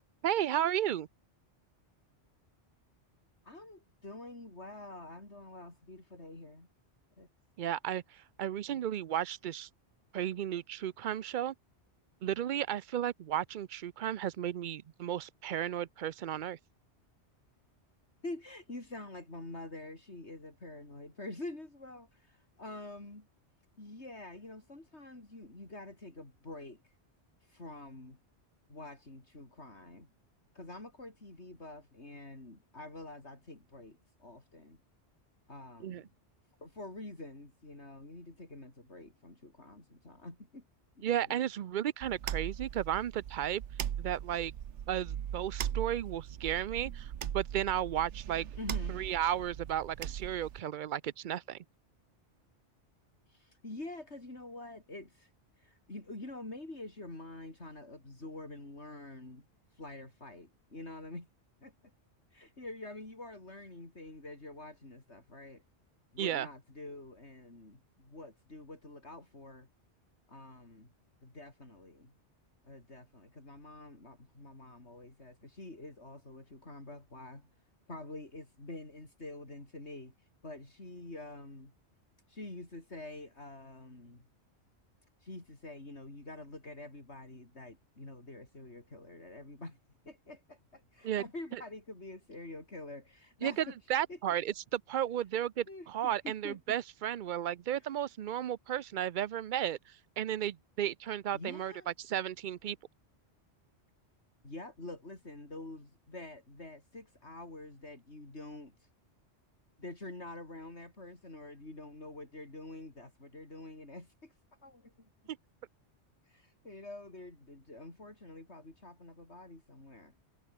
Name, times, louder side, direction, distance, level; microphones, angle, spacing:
voice 1, 0.2-1.1 7.6-9.7 10.1-11.5 12.2-16.6 35.8-36.0 41.0-43.6 44.0-44.5 44.9-48.5 48.9-51.6 66.2-66.5 91.0-91.2 93.4-93.5 93.9-99.8 100.2-101.7 102.0-102.8, right 11 dB, 55° right, 0.6 m, -34 dB
voice 2, 3.4-6.7 7.2-7.3 8.7-8.8 18.2-23.3 23.8-26.9 27.4-28.2 28.7-30.1 30.5-34.8 35.5-36.1 36.6-40.6 41.0-41.4 48.6-49.0 53.3-55.3 55.6-59.5 59.7-61.3 61.6-61.7 62.3-65.6 66.1-69.7 70.3-70.9 71.2-72.1 72.6-77.5 77.9-81.7 82.3-84.3 85.2-89.8 90.0-93.8 94.1-94.2 95.7-96.8 97.7-97.9 101.3-101.9 104.4-108.9 109.8-114.4 114.6-115.1 116.2-120.1, left 2 dB, 70° left, 5.4 m, -47 dB
sound 1, 42.0-50.6, right 9 dB, 80° right, 1.2 m, -39 dB
omnidirectional pair, 1.2 m